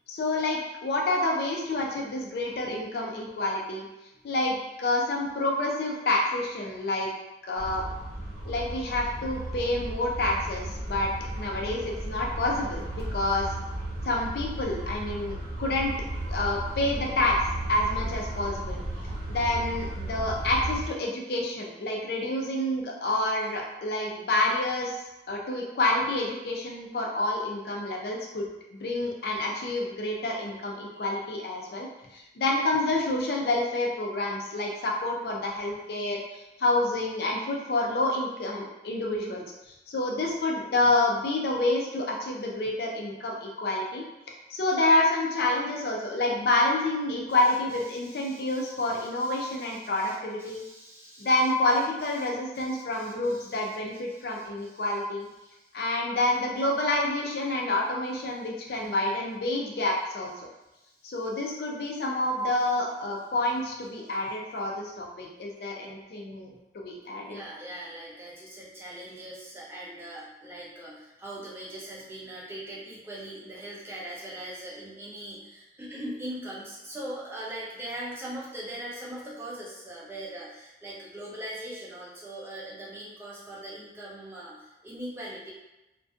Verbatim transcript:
So, like, what are the ways to achieve this greater income equality? Like, uh, some progressive taxation, like, uh, like we have to pay more taxes, but nowadays it's not possible because some people, I mean, couldn't uh, pay the tax as much as possible. Then the access to education, like reducing or like barriers uh, to equality education for all income levels could bring and achieve greater income equality as well. Then comes the social welfare programs like support for the healthcare, housing, and food for low income individuals. So this could uh, be the ways to achieve the greater income equality. So there are some challenges also, like balancing equality with incentives for innovation and productivity, then political resistance from groups that benefit from inequality, and then the globalization and automation which can widen wage gaps also. So this could be some of the uh, points to be added for this topic. Is there anything to be added? Yeah, yeah, like as you said, challenges and uh, like uh, how the wages has been uh, treated equally in the healthcare as well as uh, in any incomes. So uh, like they have some of the there are some of the causes uh, where uh, like globalization also uh, the main cause for the income uh, inequality.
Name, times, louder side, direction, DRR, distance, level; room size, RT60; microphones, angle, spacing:
voice 1, 0.1-3.8 4.2-7.1 7.4-7.9 8.4-12.8 13.1-13.5 14.0-15.9 16.3-17.4 17.7-18.8 19.3-25.0 25.3-31.9 32.1-39.4 39.9-44.0 44.5-50.6 51.2-55.3 55.7-60.5 61.0-67.4, left 2 dB, 55° left, -1 dB, 0.4 m, -28 dB
sound 1, 7.6-20.8, right 1 dB, 55° right, 0.7 m, -35 dB
voice 2, 47.9-51.3 52.2-52.3 52.5-53.8 54.1-54.8 55.4-55.6 61.0-61.1 67.2-85.5, right 1 dB, 15° right, -6 dB, 0.4 m, -41 dB
2.4 x 2.2 x 2.4 m, 0.98 s
head